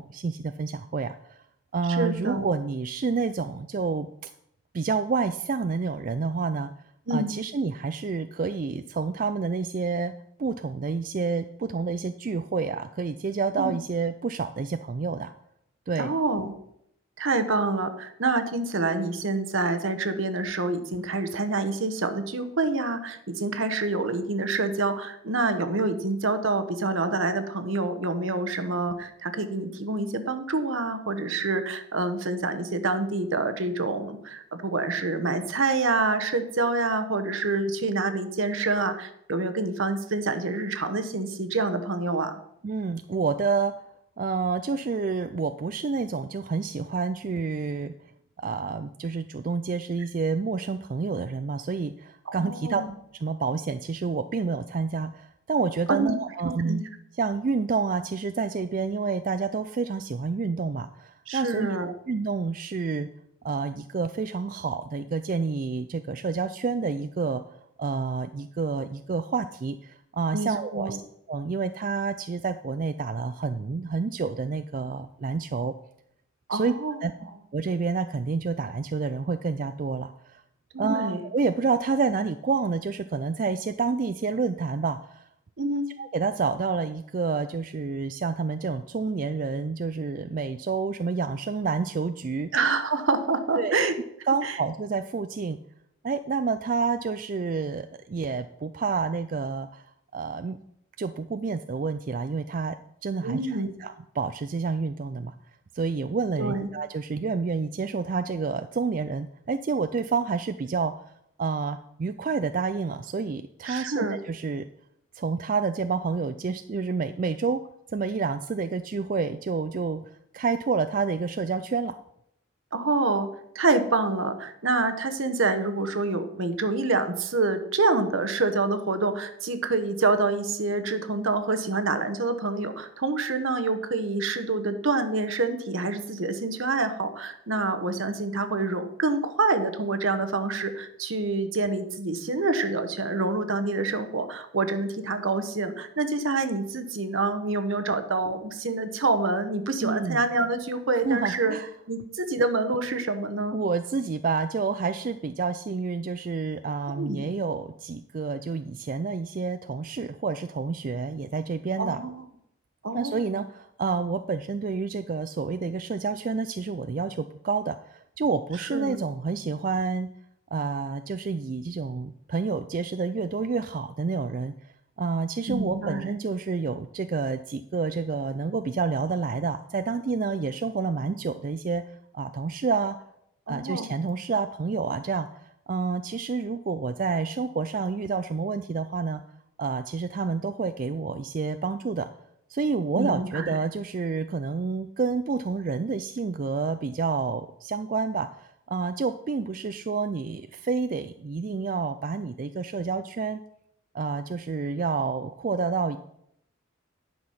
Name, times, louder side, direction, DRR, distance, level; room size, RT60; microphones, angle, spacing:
voice 1, 0.0-1.4 1.7-4.3 4.7-6.7 7.1-10.1 10.4-15.3 15.9-16.1 42.6-43.7 44.2-47.9 48.4-52.8 53.2-56.8 57.2-61.7 62.1-63.1 63.4-67.4 67.8-71.0 71.3-75.7 76.5-76.7 77.0-77.1 77.5-80.4 80.8-85.3 86.0-92.5 93.6-93.8 94.3-95.6 96.0-99.8 100.1-100.6 101.0-102.8 103.0-105.3 105.7-110.9 111.4-114.7 115.1-117.6 117.9-122.0 149.8-150.2 151.0-151.7 153.5-162.0 162.9-170.1 170.5-174.5 175.0-183.0 183.5-189.2 189.6-192.1 192.5-203.4 203.9-206.0, right 4 dB, 40° right, 10 dB, 0.3 m, -29 dB
voice 2, 1.9-2.6 7.1-7.3 13.6-13.8 16.0-16.5 17.2-42.4 52.3-52.9 55.9-56.1 56.4-56.8 61.3-61.9 70.3-71.0 76.5-77.0 80.7-81.2 85.6-85.9 92.5-93.9 94.4-94.6 103.2-103.7 106.4-106.7 113.6-114.2 122.7-123.3 123.5-151.6 151.9-153.6 157.0-157.2 161.8-162.1 162.8-163.4 168.7-169.0 175.5-176.2 183.5-183.9 192.9-193.5, right 3 dB, 75° right, 10 dB, 1.0 m, -27 dB
10.5 x 6.0 x 5.6 m, 0.73 s
head